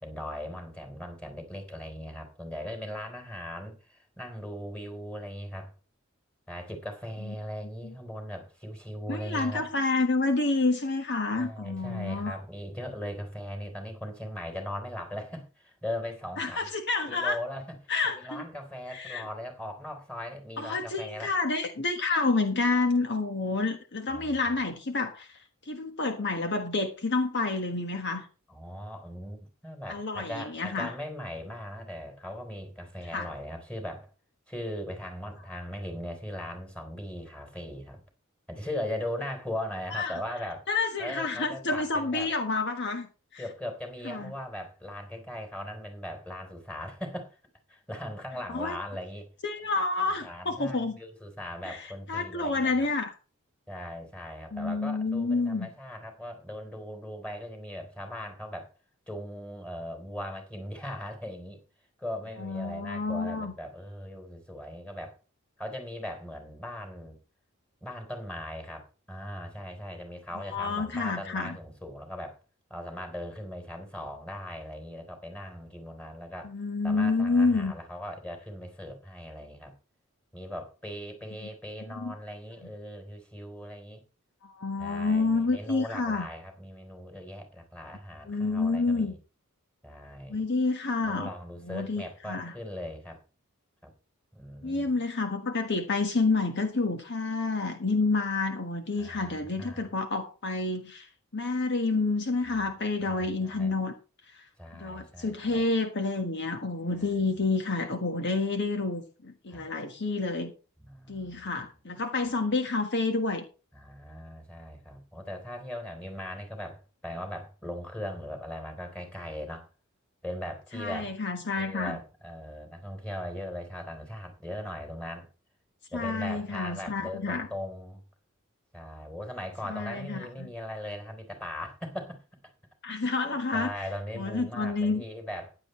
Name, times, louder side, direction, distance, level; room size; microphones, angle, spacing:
voice 1, 0.0-5.7 6.5-9.7 11.4-16.7 17.1-21.3 24.1-24.6 28.5-34.1 34.5-38.0 38.5-40.7 41.0-42.3 43.4-47.4 47.7-49.3 50.0-52.9 53.7-58.7 59.1-61.6 62.0-65.2 65.6-67.2 67.8-72.4 72.7-76.5 76.8-79.7 80.3-84.0 84.8-89.2 89.8-90.4 91.0-93.2 93.8-93.9 94.3-94.9 99.0-99.9 102.6-102.7 103.0-103.7 104.6-105.6 109.5-109.7 110.8-111.7 113.7-119.7 120.2-121.1 121.6-125.3 125.9-128.0 128.7-132.2 132.9-135.5, left 1 dB, 5° left, 3.8 m, -39 dB
voice 2, 9.1-12.4 16.4-17.4 17.9-18.4 18.9-19.3 20.6-25.4 25.7-28.3 29.9-30.9 33.1-33.3 39.9-40.2 40.7-43.4 44.0-44.3 48.5-48.8 49.4-50.9 51.6-53.1 54.5-55.7 62.4-63.5 70.5-71.6 76.4-77.7 82.0-82.1 84.4-86.3 88.3-89.1 90.3-91.3 91.6-92.5 94.6-101.1 101.3-103.9 104.7-110.5 111.1-113.4 120.7-122.0 125.9-127.5 129.7-130.5 132.8-133.7 134.1-135.0, left 3 dB, 55° left, 1.5 m, -29 dB
15.0 x 10.5 x 3.2 m
head